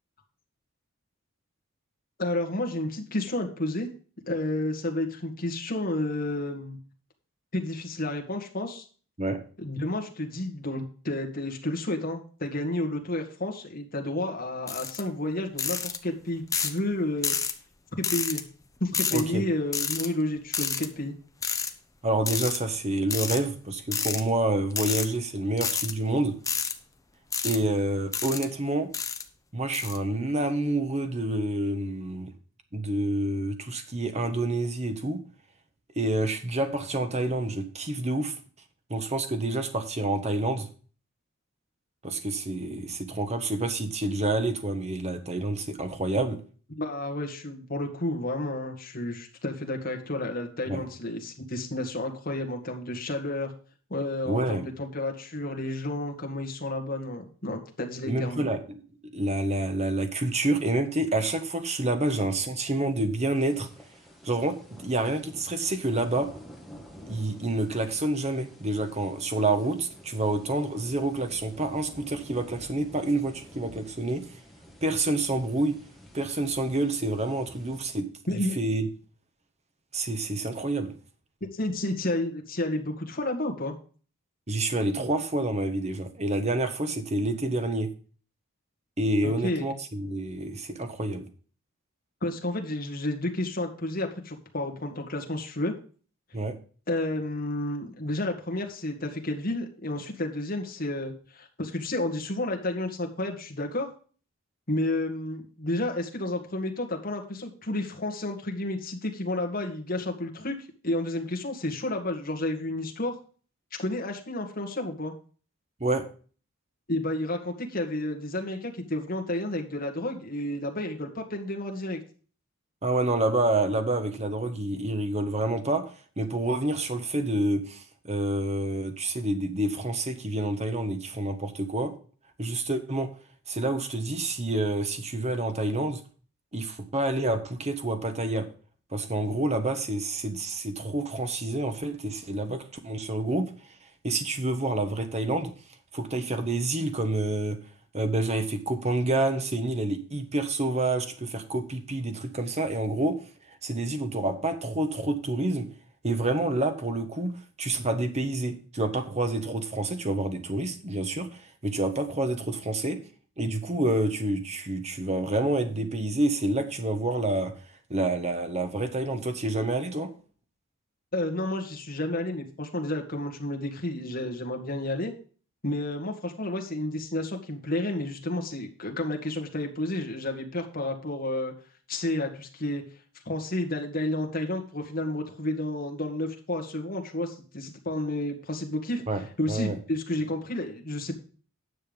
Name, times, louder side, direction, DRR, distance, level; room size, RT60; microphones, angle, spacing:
voice 1, 2.2-3.9 4.3-6.8 7.5-8.9 9.6-17.4 18.0-18.4 18.8-21.1 46.7-53.5 53.9-58.5 78.3-78.6 81.4-83.7 89.2-89.7 92.2-95.8 96.9-103.9 104.7-110.6 110.8-113.2 113.8-115.1 116.9-122.0 171.1-175.1 175.6-181.5 181.9-182.8 183.3-189.0 189.4-191.2, left 1 dB, 45° left, 2 dB, 1.9 m, -31 dB
sound 1, 14.7-15.0 15.6-16.0 16.5-16.8 17.2-17.5 18.0-18.4 18.9-19.2 19.7-20.1 20.5-20.9 21.4-21.7 22.3-22.6 23.1-23.4 23.9-24.2 24.7-25.1 25.6-25.9 26.5-26.7 27.3-27.6 28.1-28.5 28.9-29.2 29.7-30.0, left 6 dB, 15° left, 0.8 m, -29 dB
voice 2, 19.1-19.4 22.0-26.4 27.4-28.9 29.5-32.3 32.7-35.2 35.9-38.3 38.9-40.7 42.0-46.4 50.7-50.8 54.2-54.7 58.1-58.8 59.1-63.7 64.2-66.3 67.1-74.3 74.8-75.8 76.1-78.9 79.9-80.9 84.5-87.9 89.0-91.3 96.3-96.6 115.8-116.0 122.8-125.9 126.2-131.9 132.4-133.1 133.5-136.0 136.5-138.5 138.9-143.5 144.0-145.5 145.9-147.6 147.9-153.2 153.5-155.7 156.0-163.0 163.4-167.5 167.9-170.1 189.1-189.2 189.5-189.8, right 2 dB, 30° right, 7 dB, 1.3 m, -28 dB
sound 2, 63.4-77.9, equal, ahead, 1.8 m, -50 dB
10.0 x 6.9 x 5.3 m, 0.39 s
head